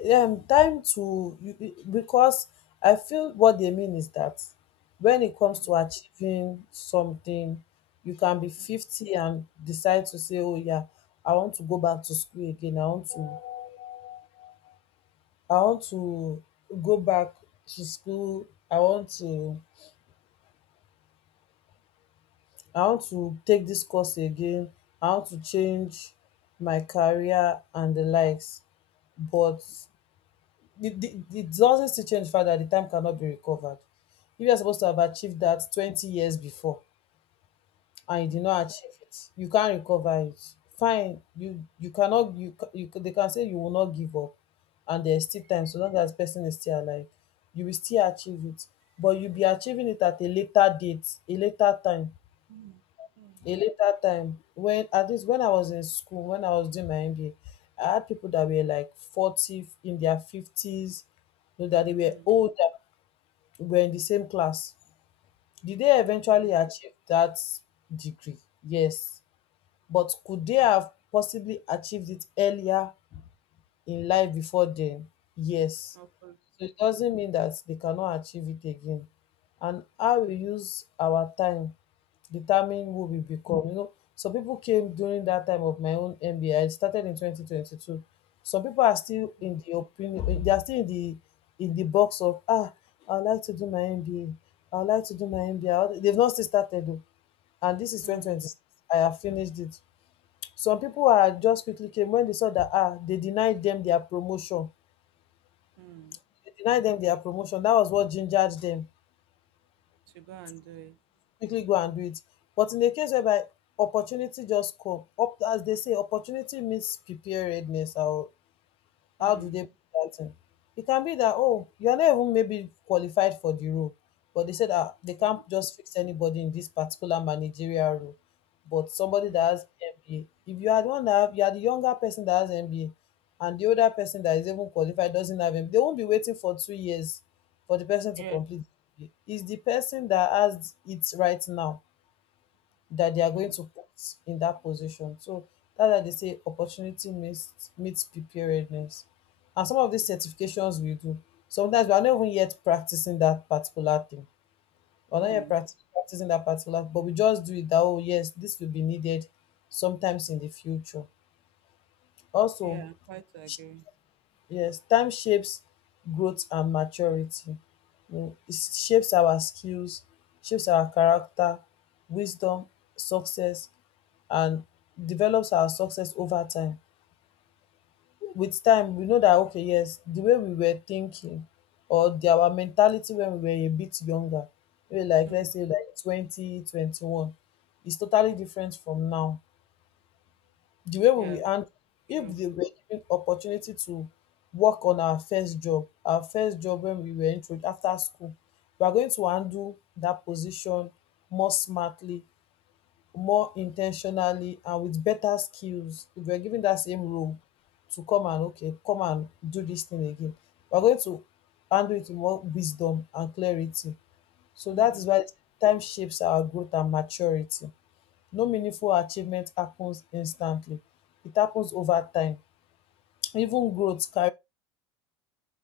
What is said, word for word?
um time to you you- because I feel what they mean is that when it comes to achieving something, you can be fifty and decide to say, oh yeah, I want to go back to school again. I want to I want to go back to school. I want to I want to take this course again. I want to change my career and the likes. But it, it, it doesn't still change the fact that the time cannot be recovered. If you're supposed to have achieved that twenty years before and you did not achieve it, you can't recover it. Fine, you you cannot you, ca- you ca- they can say you will not give up, and there's still time. So long as person is still alive, you will still achieve it. But you'll be achieving it at a later date, a later time, a later time. When at least when I was in school, when I was doing my M B A, I had people that were like forty, in their fifties, know that they were older, were in the same class. Did they eventually achieve that degree? Yes. But could they have possibly achieved it earlier in life before then? Yes. Of course. So it doesn't mean that they cannot achieve it again. And how we use our time determine who we become. You know, some people came during that time of my own M B A. I started in twenty twenty-two. Some people are still in the opinion, they are still in the in the box of ah, I would like to do my M B A. I would like to do my M B A. They've not still started though. And this is twenty twenty-six. I have finished it. Some people are just quickly came when they saw that ah, they denied them their promotion. Mm. They denied them their promotion. That was what gingered them To go and do it. quickly go and do it. But in the case whereby opportunity just come up, as they say, opportunity means preparedness. Or how do Mm. they put that in? It can be that oh, you're not even maybe qualified for the role, but they said that they can't just fix anybody in this particular managerial role, but somebody that has M B A. If you are the one that have, you are the younger person that has M B A, and the older person that is even qualified doesn't have M B A, they won't be waiting for two years for the person to Yes. complete. M B A. It's the person that has it right now that they are going to put in that position. So that's why they say opportunity meets meets preparedness. And some of these certifications we do, sometimes we are not even yet practicing that particular thing. We're not yet Mm. practic- practicing that particular, but we just do it that oh yes, this will be needed sometimes in the future. Also, Yeah, quite agree. yes, time shapes growth and maturity. You know, it shapes our skills, shapes our character, wisdom, success, and develops our success over time. With time we know that okay yes, the way we were thinking or the our mentality when we were a bit younger, maybe like let's say like twenty twenty one, is totally different from now. The way we Yeah, will and if true. they were given opportunity to work on our first job, our first job when we were intro after school, we are going to handle that position more smartly, more intentionally, and with better skills. If we're given that same role to come and okay come and do this thing again, we're going to handle it with more wisdom and clarity. So that is why time shapes our growth and maturity. No meaningful achievement happens instantly, it happens over time. Even growth carry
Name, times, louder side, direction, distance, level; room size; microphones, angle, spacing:
voice 1, 0.0-2.4 2.8-4.3 5.0-7.6 8.0-10.9 11.2-14.5 15.5-16.4 16.7-17.3 17.7-19.9 22.7-24.7 25.0-26.1 26.6-28.6 29.2-29.6 30.8-33.8 34.4-36.8 38.1-40.5 40.8-44.3 44.9-47.1 47.5-48.6 49.0-52.1 53.0-53.1 53.4-57.3 57.8-58.9 59.2-61.0 61.6-62.7 63.6-64.7 65.6-67.6 67.9-68.4 68.6-69.1 69.9-72.9 73.9-75.1 75.4-75.9 76.6-79.0 79.6-81.7 82.3-83.9 84.2-88.0 88.5-91.2 91.6-92.7 93.1-94.4 94.7-97.0 97.6-98.5 98.9-99.8 100.6-104.7 106.6-108.9 111.4-112.2 112.6-113.5 113.8-118.3 119.2-119.7 119.9-120.3 120.9-123.9 124.4-128.1 128.7-132.9 133.4-137.2 137.7-138.6 139.0-141.8 142.9-143.7 144.0-145.4 145.8-147.5 147.8-149.0 149.6-151.2 151.5-154.2 155.1-155.7 155.9-159.2 159.7-161.1 162.3-162.8 163.5-163.6 164.5-165.6 166.1-167.6 168.1-170.0 170.4-171.6 172.1-172.7 173.0-173.7 174.3-174.6 175.0-176.8 178.2-181.5 181.9-184.5 184.9-187.3 187.9-189.4 190.9-191.6 192.1-194.1 194.5-198.3 198.8-200.9 201.3-202.2 203.1-207.4 208.0-210.3 210.7-211.2 211.7-213.9 214.6-215.3 215.6-217.7 218.3-220.8 221.4-222.4 223.2-224.3, left 13 dB, 40° left, 0.4 m, -26 dB
voice 2, 52.5-52.8 53.2-53.5 62.0-62.2 66.4-66.5 76.0-76.4 83.1-83.2 98.0-98.4 105.8-106.2 110.1-111.0 119.2-119.6 125.2-125.3 129.3-129.5 138.2-138.4 143.3-143.5 155.2-155.6 162.6-163.8 185.3-185.5 191.2-191.4 192.1-192.4 214.7-215.0, right 12 dB, 65° right, 0.5 m, -45 dB
5.6 x 2.1 x 2.7 m
hypercardioid pair, 80°, 14 cm